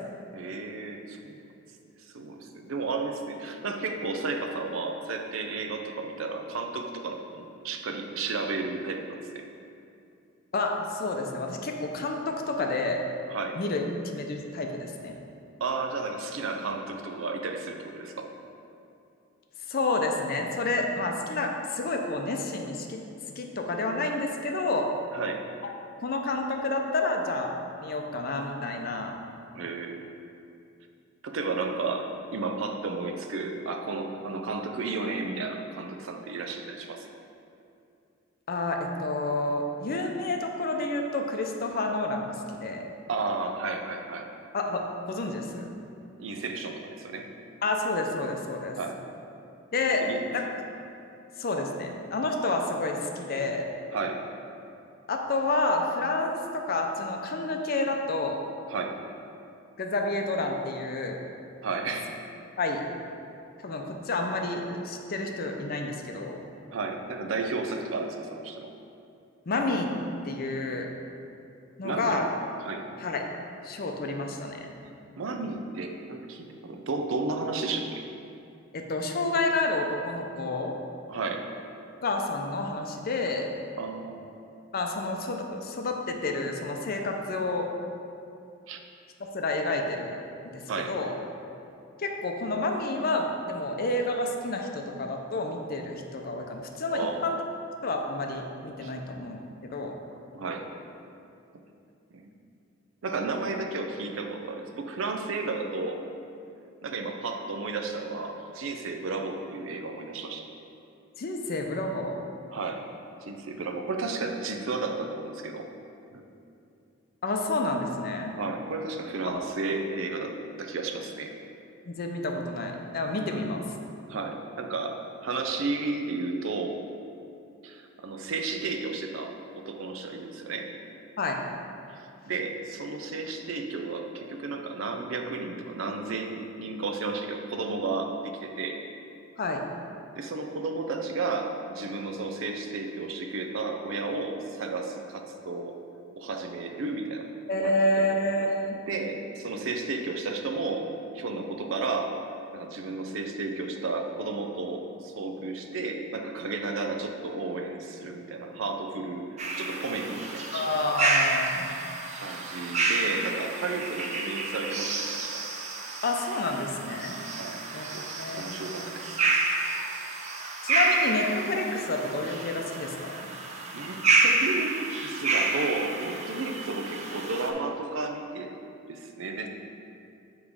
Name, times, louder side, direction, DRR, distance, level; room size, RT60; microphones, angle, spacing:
voice 1, 0.3-1.5 2.1-9.4 13.3-13.6 15.6-18.3 25.1-25.5 29.5-30.0 31.2-37.1 43.1-44.3 46.2-47.3 48.8-49.0 50.0-50.2 53.9-54.3 58.7-59.0 61.6-62.1 66.7-68.7 71.8-72.2 72.6-72.9 75.2-78.0 81.1-81.5 83.8-84.3 88.7-88.8 90.7-90.9 96.9-97.3 98.8-98.9 100.1-100.7 102.1-102.3 103.0-106.1 106.8-110.5 112.5-112.9 113.2-115.7 116.1-116.2 118.3-121.4 123.3-123.4 124.1-126.8 127.6-130.7 131.9-138.9 140.1-145.8 146.2-147.3 147.6-148.1 148.9-152.2 152.5-160.5 162.2-165.4 167.3-169.2 173.7-178.6 178.9-179.5, right 3 dB, 85° right, 5 dB, 0.5 m, -33 dB
voice 2, 10.5-13.0 13.5-15.1 19.7-23.0 23.4-24.9 26.0-27.5 27.8-29.1 38.5-42.8 44.5-45.6 47.6-48.8 49.7-50.0 50.3-50.4 51.4-53.7 55.1-58.4 59.8-61.2 62.6-62.8 63.6-66.4 69.5-69.9 70.2-70.9 71.8-72.2 73.0-73.3 73.6-74.7 78.7-80.8 82.0-83.5 84.7-87.7 89.3-90.2 90.5-91.1 92.0-97.4 97.8-99.4 99.7-99.9 111.2-112.2 117.2-118.3 121.9-123.6 131.2-131.4 139.4-139.6 147.5-148.7 160.5-161.7 166.0-167.1 167.7-167.9 168.1-168.6 170.6-173.3, left 2 dB, 50° left, 3 dB, 0.6 m, -29 dB
sound 1, 159.4-177.5, right 3 dB, 35° right, 0.5 m, -29 dB
7.2 x 3.2 x 4.9 m, 2.5 s
head